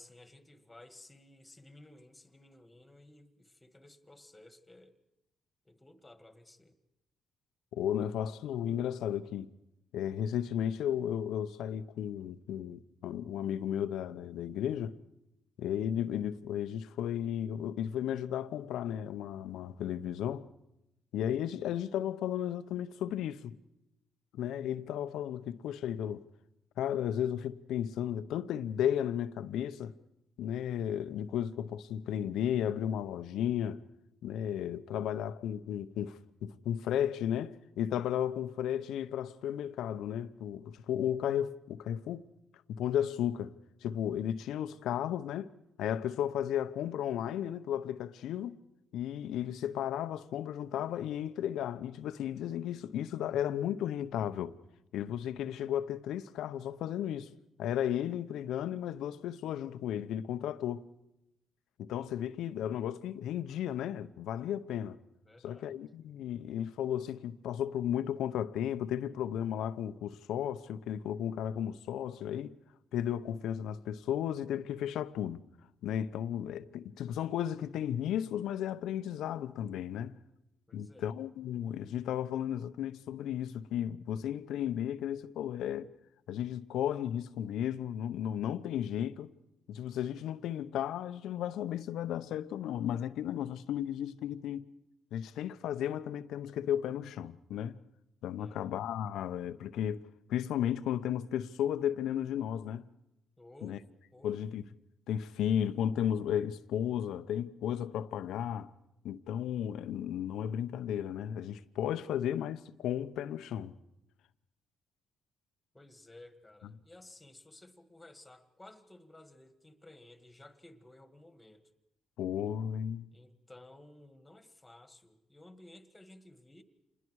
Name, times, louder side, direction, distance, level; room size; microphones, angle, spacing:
voice 1, 0.0-4.9 5.7-6.8 65.2-65.7 80.7-81.1 98.4-98.7 103.4-103.8 104.1-104.4 115.7-121.6 123.1-126.6, left 1 dB, 15° left, 1.9 m, -56 dB
voice 2, 7.7-9.5 9.9-15.0 15.6-20.5 21.1-23.6 24.3-26.2 26.8-29.9 30.4-33.8 34.2-42.2 42.7-43.5 43.8-45.5 45.8-48.6 48.9-54.5 54.9-57.3 57.6-60.9 61.8-65.0 65.4-72.6 72.9-75.4 75.8-80.2 80.7-85.9 86.3-89.3 89.7-94.7 95.1-97.8 98.2-102.8 103.6-103.8 104.2-104.6 105.1-108.7 109.0-113.7 122.2-123.1, left 10 dB, 85° left, 0.8 m, -34 dB
27.5 x 20.5 x 4.7 m
cardioid pair, 90°, 0 cm